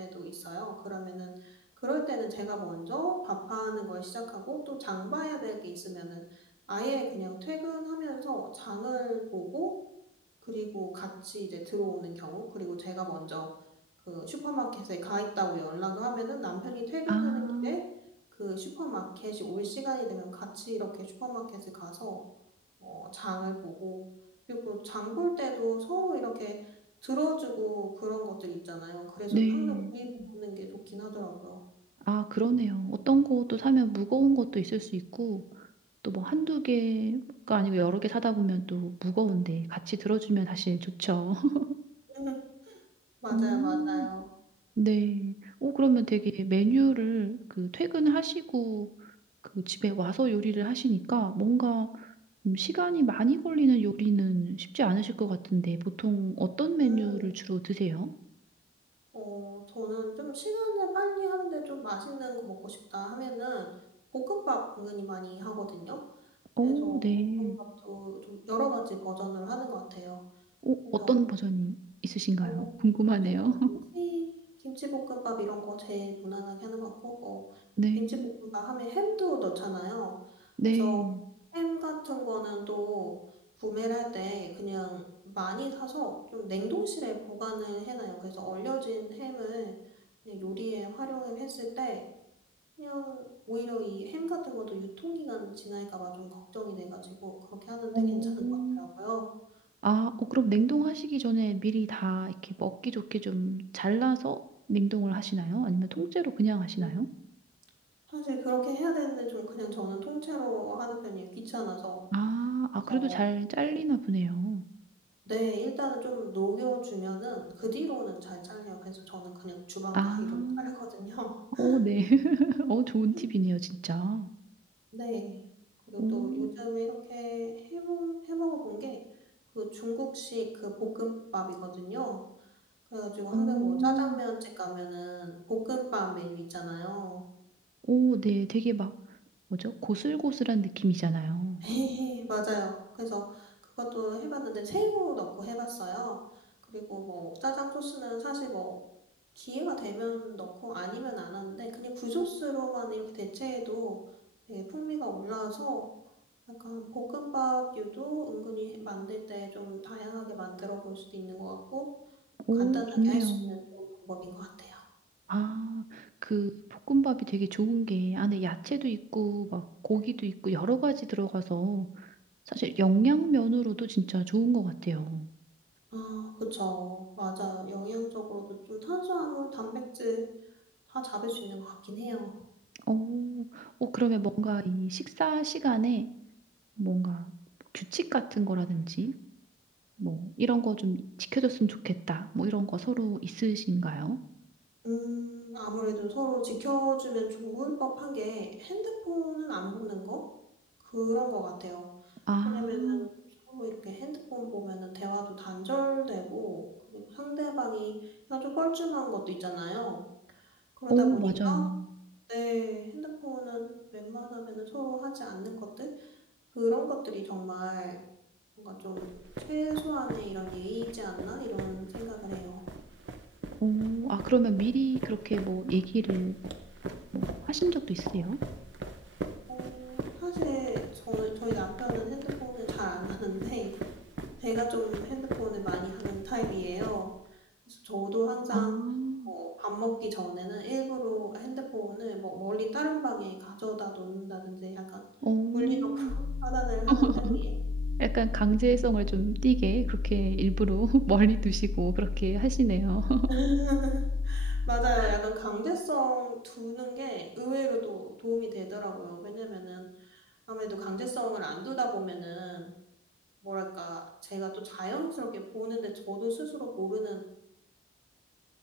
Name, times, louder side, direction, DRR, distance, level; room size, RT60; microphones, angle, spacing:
voice 1, 0.0-1.6 1.8-6.4 6.7-9.7 10.4-13.5 14.1-17.8 18.4-22.2 22.8-24.0 24.5-26.6 27.0-31.6 42.1-42.4 42.7-42.8 43.2-44.3 56.8-57.3 59.1-63.7 64.1-66.0 66.6-67.0 67.4-67.5 67.8-70.2 71.0-71.1 72.4-72.8 73.7-77.4 77.9-80.1 80.4-81.0 81.5-83.2 83.6-89.7 90.2-92.0 92.8-98.5 98.8-99.3 100.3-100.6 106.8-106.9 108.1-112.0 112.9-113.2 115.3-121.8 123.1-123.2 124.9-125.4 125.9-129.0 129.5-132.2 132.9-137.2 141.6-146.2 146.7-148.7 149.4-154.0 154.5-155.9 156.6-161.9 162.5-164.8 175.9-180.2 180.9-182.3 194.8-200.2 200.8-201.9 202.4-203.1 203.5-210.0 210.8-211.6 212.3-216.1 216.5-218.0 218.6-219.1 219.4-222.6 229.5-233.7 234.4-237.1 237.7-238.7 239.3-245.0 245.5-247.5 253.3-260.2 260.5-262.7 263.4-267.2, right 2 dB, 60° right, 1 dB, 1.6 m, -35 dB
voice 2, 17.1-17.8 29.3-29.9 32.1-35.7 36.0-37.2 37.5-41.7 43.3-44.1 44.8-45.3 45.6-48.9 49.5-52.1 52.4-58.1 66.6-67.6 70.6-70.8 71.1-71.8 72.0-73.7 77.8-78.3 80.6-81.2 97.9-98.8 99.8-104.4 104.7-107.1 112.1-114.6 119.9-120.7 121.6-124.3 126.0-126.5 133.3-134.2 137.9-138.9 139.6-141.6 162.5-163.6 165.3-171.9 172.5-175.3 182.9-186.1 186.8-187.3 187.7-189.1 190.0-191.0 191.3-194.2 202.3-203.1 210.9-211.9 223.6-226.4 227.1-228.4 238.5-239.3 245.2-246.1 246.9-247.4 248.0-253.3, right 4 dB, 45° right, 15 dB, 0.3 m, -28 dB
sound 1, 219.0-237.3, right 3 dB, 90° right, 0.6 m, -39 dB
sound 2, 246.1-255.2, left 4 dB, 60° left, 0.4 m, -31 dB
11.5 x 8.6 x 2.6 m, 0.77 s
head